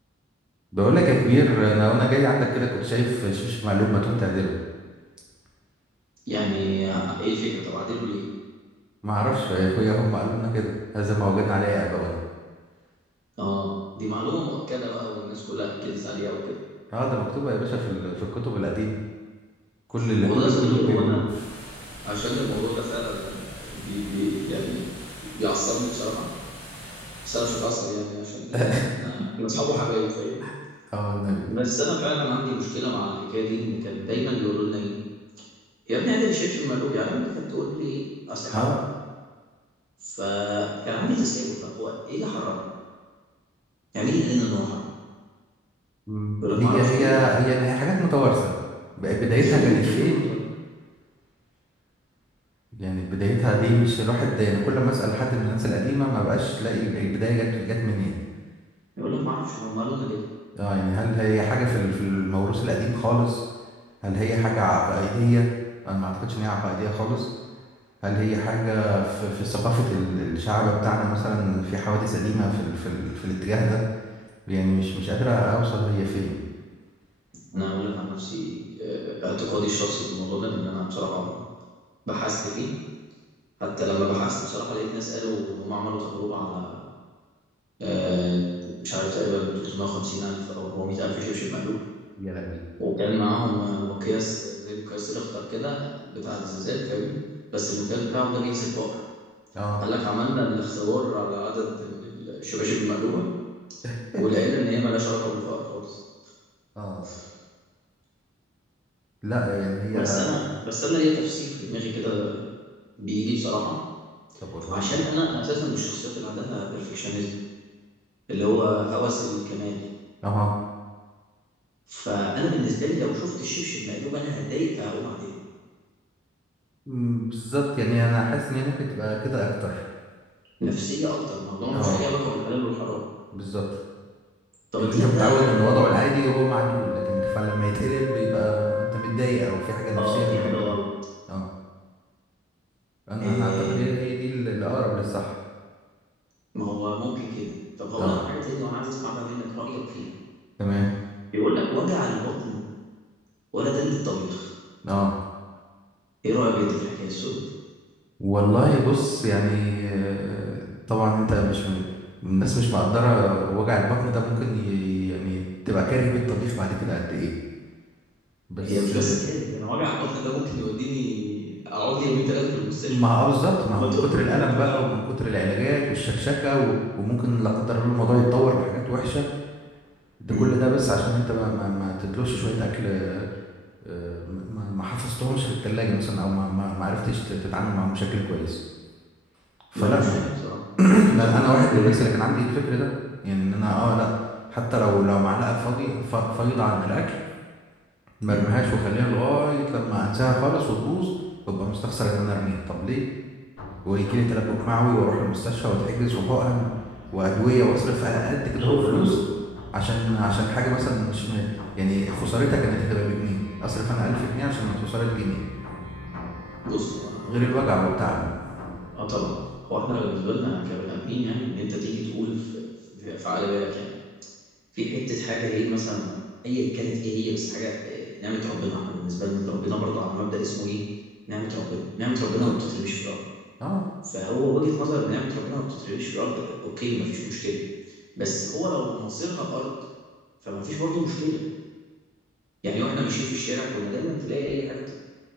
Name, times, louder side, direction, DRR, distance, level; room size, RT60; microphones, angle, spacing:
voice 1, 0.7-4.6 9.0-12.2 16.9-18.9 19.9-21.2 28.5-28.9 30.4-30.5 30.9-31.4 38.5-38.8 46.1-48.5 49.0-50.3 52.7-58.2 60.6-63.4 64.0-65.5 65.8-67.3 68.0-73.8 74.5-76.4 92.2-92.6 99.5-99.8 103.8-104.4 106.8-107.1 109.2-110.3 114.5-115.0 120.2-120.5 126.9-129.8 131.7-132.0 133.3-133.6 134.8-140.7 141.3-141.5 143.1-145.4 148.0-148.2 150.6-150.9 154.8-155.1 158.2-161.8 162.2-167.3 168.5-169.2 172.9-179.3 180.2-183.2 183.8-188.6 189.7-190.2 190.8-192.9 193.2-194.1 194.5-197.2 198.2-201.1 201.5-203.0 203.9-206.7 207.1-209.1 209.7-215.4 217.2-218.3 232.3-232.5 233.6-233.8, equal, 5° right, -5 dB, 0.3 m, -23 dB
voice 2, 6.3-8.2 13.4-16.5 20.2-21.2 22.0-24.9 25.4-26.2 27.2-30.5 31.5-35.0 35.9-38.8 40.0-42.7 43.9-44.8 46.4-47.2 49.4-50.4 59.0-60.2 77.5-81.4 82.1-82.7 83.6-86.8 87.8-88.4 88.8-91.8 92.8-97.2 97.5-99.0 99.8-103.2 104.2-106.0 107.0-107.3 109.9-112.4 113.0-113.7 114.7-117.3 118.3-119.9 121.9-125.3 130.6-133.0 134.7-136.0 140.0-140.9 143.2-143.7 146.5-150.1 151.3-152.6 153.5-154.5 156.2-157.4 168.6-173.0 173.8-174.8 180.3-180.5 189.7-190.6 190.9-192.1 198.3-198.5 208.7-209.2 216.6-218.1 218.9-219.3 219.6-222.5 222.9-223.9 224.7-226.1 226.4-230.8 231.3-233.2 234.1-237.6 238.2-239.7 240.4-241.4 242.6-245.0, equal, 45° right, -7 dB, 0.6 m, -27 dB
sound 1, 21.3-27.7, equal, 10° left, 0.9 m, -41 dB
Wind instrument woodwind instrument, 135.1-140.7, left 4 dB, 85° right, 0.6 m, -29 dB
sound 2, 203.6-219.6, left 2 dB, 90° left, 0.3 m, -38 dB
2.4 x 2.1 x 2.9 m, 1.4 s
head